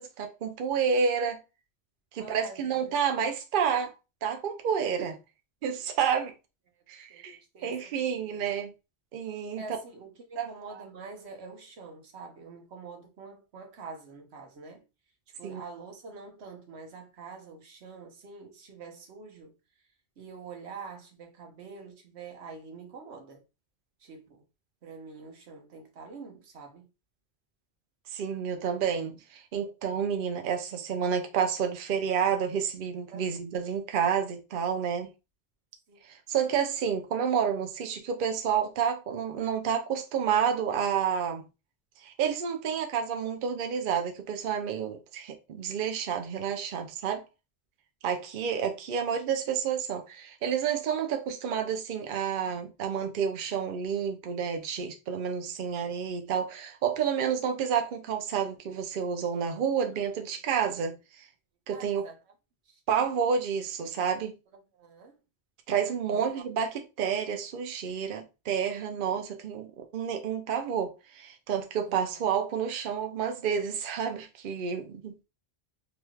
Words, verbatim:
Tá com poeira, que parece que não Olha, tá, mas tá, tá com poeira, sabe? é, tem gente que tem essa Enfim, mania. né? E É então, assim, o que me incomoda mais é, é o chão, sabe? Eu me incomodo com a, com a casa, no caso, né? Tipo, sim, a louça não tanto, mas a casa, o chão, assim, se estiver sujo e eu olhar, se tiver cabelo, tiver, aí me incomoda. Tipo, pra mim o chão tem que estar limpo, sabe? sim, eu também. Então, menina, essa semana que passou de feriado, eu recebi Aham. visitas em casa e tal, né? Sim. Só que assim, como eu moro num sítio que o pessoal tá, não, não tá acostumado a. Eles não têm a casa muito organizada, que o pessoal é meio desleixado, relaxado, sabe? Aqui, aqui a maioria das pessoas são. Eles não estão muito acostumados assim a, a manter o chão limpo, né? De, pelo menos sem areia e tal. Ou pelo menos não pisar com o calçado que você usou na rua dentro de casa. Que eu Ah, tenho exatamente. pavor disso, sabe? Aham. Traz um monte de Concordo. bactéria, sujeira, terra. Nossa, eu tenho um, ne- um pavor. Tanto que eu passo álcool no chão algumas vezes, sabe? Que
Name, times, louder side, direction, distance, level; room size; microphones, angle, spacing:
voice 1, 0.0-1.4 2.1-3.9 4.2-5.1 5.6-6.3 6.9-8.7 9.1-9.6 10.4-10.5 15.4-15.6 28.1-35.1 36.1-41.4 42.0-47.2 48.0-61.3 61.7-62.0 62.9-64.3 65.7-75.2, right 7 dB, 60° right, 0.7 m, -30 dB
voice 2, 2.2-2.9 5.0-5.1 6.7-6.8 7.1-8.5 9.6-14.8 15.4-19.5 20.2-23.4 24.0-24.4 24.8-26.9 33.1-33.3 35.9-36.1 60.0-60.4 61.7-62.2 62.7-62.8 64.7-65.2 66.1-66.2 71.9-72.0 74.7-74.8, right 4 dB, 80° right, 1.1 m, -46 dB
3.3 x 2.9 x 2.2 m
omnidirectional pair, 1.1 m